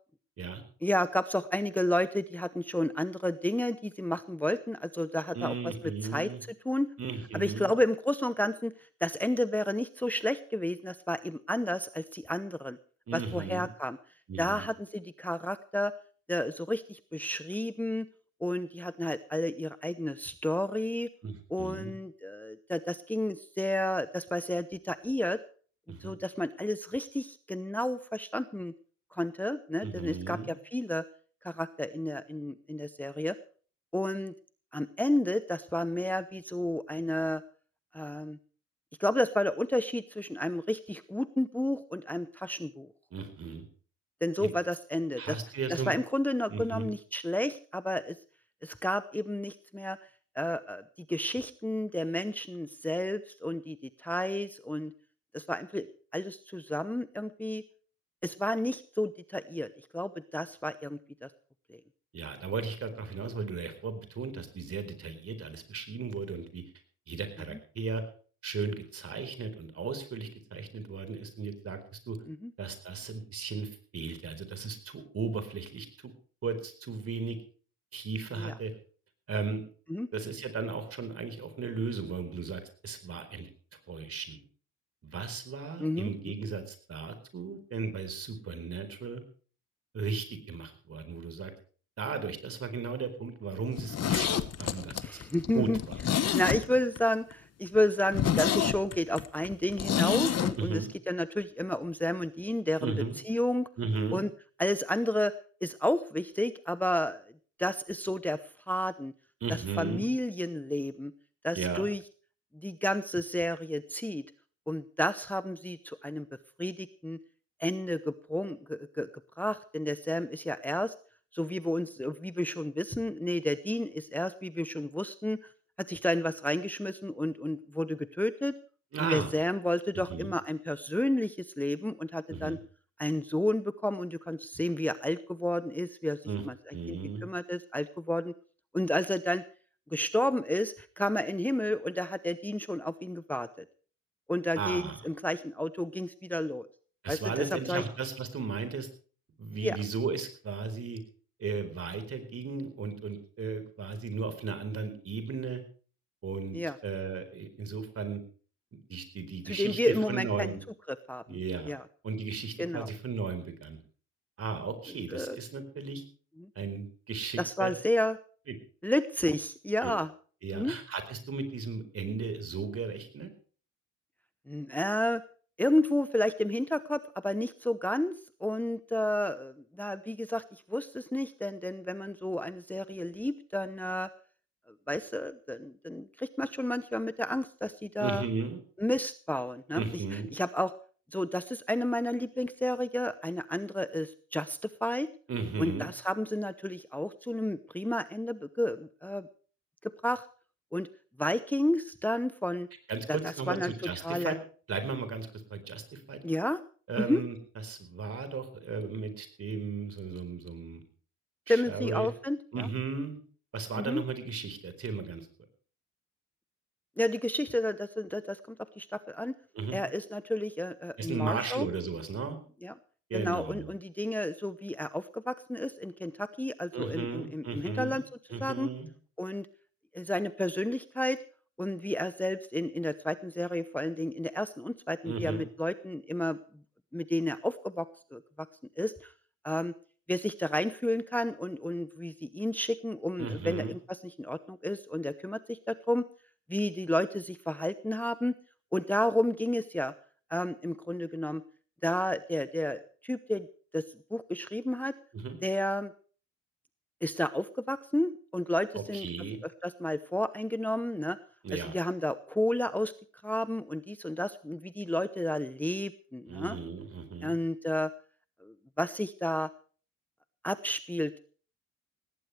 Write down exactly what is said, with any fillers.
Ja. Ja, gab's auch einige Leute, die hatten schon andere Dinge, die sie machen wollten. Also, da hatte auch was mit Zeit Mhm. zu tun. Aber ich glaube Mhm. im Großen und Ganzen, das Ende wäre nicht so schlecht gewesen. Das war eben anders als die anderen, was vorher Mhm. kam. Da Mhm. hatten sie die Charakter, äh, so richtig beschrieben und die hatten halt alle ihre eigene Story Mhm. und, äh, da das ging sehr das war sehr detailliert, Mhm. sodass man alles richtig genau verstanden konnte, ne? Denn es gab ja Mhm. viele Charakter in der in in der Serie. Und am Ende, das war mehr wie so eine, ähm ich glaube, das war der Unterschied zwischen einem richtig guten Buch und einem Taschenbuch. Mhm. Denn so war Jetzt das Ende. Das hast du ja das war im so Grunde no genommen mhm. nicht schlecht, aber es es gab eben nichts mehr äh, äh, die Geschichten der Menschen selbst und die Details und das war einfach alles zusammen irgendwie es war nicht so detailliert. Ich glaube, das war irgendwie das Problem. Ja, da wollte ich grad drauf hinaus, weil du ja vorhin betont hast, wie sehr detailliert alles beschrieben wurde und wie jeder Mhm. Charakter schön gezeichnet und ausführlich gezeichnet worden ist. Und jetzt sagtest du, Mhm. dass das 'n bisschen fehlte, also, dass es zu oberflächlich, zu kurz, zu wenig Tiefe Ja. hatte. Ähm, Mhm. das ist ja dann auch schon eigentlich auch 'ne Lösung, warum du sagst: „Es war enttäuschend.“ Was war Mhm, im mhm. Gegensatz dazu denn bei Supernatural richtig gemacht worden, wo du sagst: „Dadurch das war genau der Punkt, warum sie's geschafft haben, dass es gut war?“ Na, ich würde sagen ich würde sagen, die ganze Show geht auf ein Ding hinaus und und es Mhm. geht ja natürlich immer um Sam und Dean, deren Mhm. Beziehung Mhm. und alles andere ist auch wichtig, aber das ist so der Faden, das Mhm. Familienleben, das Ja. durch die ganze Serie zieht. Und das haben sie zu einem befriedigten Ende gebrung ge ge gebracht, denn der Sam ist ja erst, so wie wir uns wie wir schon wissen ne, der Dean ist erst, wie wir schon wussten hat sich da in was reingeschmissen und und wurde getötet. Und der Ah. Sam wollte doch Mhm. immer ein persönliches Leben und hatte dann Mhm. einen Sohn bekommen und du kannst sehen, wie er alt geworden ist, wie er sich um sein Kind Mhm. gekümmert ist, alt geworden. Und als er dann gestorben ist, kam er in Himmel und da hat der Dean schon auf ihn gewartet. Und da ging's Ah. im gleichen Auto ging's wieder los. Es Weißt du, war deshalb letztendlich sage auch ich das, was du meintest, wie Ja. wieso es quasi, äh, weiterging und und, äh, quasi nur auf 'ner anderen Ebene und, Ja. äh, i insofern die die die Zu dem wir Geschichte im von Moment keinen neuem Zugriff haben. ja, Ja, und die Geschichte quasi genau. von neuem begann. Ah, okay, Das, das äh ist natürlich mhm. ein Das war geschickter sehr Trick. witzig, J ja. ja. Mhm. Hattest du mit diesem Ende so gerechnet? Hm, äh, irgendwo vielleicht im Hinterkopf, aber nicht so ganz. Und, äh, na, wie gesagt, ich wusste es nicht, denn denn wenn man so eine Serie liebt, dann, äh, weißt du, dann dann kriegt man schon manchmal mit der Angst, dass die da Mhm. Mist bauen, ne? Ich Mhm. ich habe auch so das ist eine meiner Lieblingsserie. Eine andere ist Justified und Mhm. das haben sie natürlich auch zu 'nem prima Ende be ge äh, gebracht. Und Vikings dann von Ganz da kurz noch das war mal zu 'ne Justified. totale Bleiben wir mal ganz kurz bei Justified. Ja, mhm. Ähm, das war doch, äh, mit dem so so 'n so 'n Timothy Sheriff Olyphant, ja. mhm. Was war da noch Mhm. mal die Geschichte? Erzähl mal ganz kurz. Ja, die Geschichte, da das sind da das kommt auf die Staffel an. Mhm. Er ist natürlich, äh, äh, Ist 'n 'n Marshal Marshal. oder so was, ne? Ja, genau. Und Genau. und die Dinge, so wie er aufgewachsen ist in Kentucky, also im im Mhm. im im Hinterland Mhm. sozusagen Mhm. und seine Persönlichkeit und wie er selbst in in der zweiten Serie vor allen Dingen in der ersten und zweiten wie er Mhm. mit Leuten immer mit denen er aufgewachs äh, gewachsen ist, ähm, wer sich da reinfühlen kann und und wie sie ihn schicken, um wenn da Mhm. irgendwas nicht in Ordnung ist und er kümmert sich da drum, wie die Leute sich verhalten haben. Und darum ging es ja, ähm, im Grunde genommen. Da der der Typ, der das Buch geschrieben hat, Mhm. der ist da aufgewachsen und Leute sind öf Okay. öfters mal voreingenommen, ne? Also, Ja. die haben da Kohle ausgegraben und dies und das und wie die Leute da lebten, ne? Mhm. Mhm. Und, äh, was sich da abspielt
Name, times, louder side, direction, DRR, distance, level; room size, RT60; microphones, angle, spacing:
voice 1, 0.8-5.5 6.1-6.3 6.6-6.9 7.3-8.7 9.0-12.8 13.1-14.0 14.4-15.9 16.3-18.1 18.4-21.1 21.5-25.4 26.0-28.7 29.1-31.0 31.4-33.4 33.9-34.3 34.7-37.4 37.9-38.4 39.0-42.9 44.2-45.4 45.7-48.2 48.6-50.0 50.3-50.8 51.1-54.9 55.3-55.9 56.1-57.6 58.2-61.3 61.7-61.8 72.3-72.5 78.3-78.5 79.9-80.1 85.8-86.4 95.0-95.8 96.3-102.9 103.3-103.7 104.1-104.3 104.6-105.3 105.6-107.2 107.6-108.4 108.7-109.1 109.5-111.1 111.4-112.0 112.5-114.2 114.7-116.3 116.6-117.2 117.6-119.1 119.4-120.9 121.3-125.4 125.9-128.5 129.1-132.6 133.0-138.3 138.7-139.4 139.9-143.6 144.3-146.7 147.1-147.8 149.6-149.8 156.5-156.8 159.4-160.5 160.9-161.2 161.7-161.8 162.6-162.9 165.1-165.4 166.4-166.5 167.4-168.2 168.8-170.1 170.5-170.8 174.5-175.2 175.6-178.1 178.4-184.1 184.9-188.2 188.8-190.7 191.1-195.1 195.6-199.3 199.8-200.3 200.7-200.9 201.2-202.7 203.1-204.4 206.2-206.6 207.0-207.2 211.5-212.7 213.7-214.0 217.0-219.3 219.7-221.7 222.6-222.7 223.1-228.0 228.4-228.7 229.2-229.5 229.9-231.2 231.6-236.4 236.9-238.2 238.8-239.1 239.4-239.7 240.1-246.0 246.5-248.4 248.7-249.9 250.3-251.4 251.8-253.5 253.7-254.9 255.4-255.9 257.0-259.1 259.4-261.2 261.5-262.9 263.2-266.6 267.2-267.9 268.4-269.5 270.4-271.2, left 1 dB, 5° left, 13 dB, 0.8 m, -31 dB
voice 2, 5.3-6.4 7.0-7.7 13.1-13.7 14.3-14.6 21.2-21.9 25.9-26.1 29.8-30.5 43.1-43.6 44.4-44.5 45.2-45.9 46.5-46.9 62.1-66.6 67.1-68.0 68.4-71.8 72.1-72.2 72.6-75.9 76.4-77.4 77.9-78.7 79.3-79.6 80.1-83.5 83.9-84.4 85.0-89.2 89.9-91.5 92.0-95.0 95.5-96.0 100.6-100.9 102.8-103.2 103.8-104.2 109.4-110.1 111.5-111.9 128.9-129.3 129.9-130.3 132.3-132.6 136.3-136.4 136.7-137.2 144.6-145.0 147.0-148.9 149.4-151.0 151.4-155.6 156.2-156.6 156.8-158.2 158.9-160.6 161.3-161.7 162.0-163.8 164.4-166.0 166.6-167.7 168.5-168.6 169.8-169.9 170.4-173.3 188.0-188.6 189.7-190.3 195.3-195.9 202.9-204.4 204.7-206.2 206.9-207.4 207.6-210.8 211.5-212.1 212.5-213.2 213.5-215.3 219.5-219.8 221.0-222.4 223.1-223.7 226.7-228.0 228.3-228.9 235.0-235.5 243.2-243.7 255.1-255.4 258.7-259.4 261.4-261.7 266.3-267.3, right 5 dB, 50° right, 10 dB, 4.5 m, -35 dB
Zipper (clothing), 93.7-97.0 97.3-97.4 97.8-97.9 98.1-100.5 100.8-100.9, left 9 dB, 55° left, 1.3 m, -28 dB
18.5 x 17.0 x 3.3 m, 0.40 s
cardioid pair, 90°, 30 cm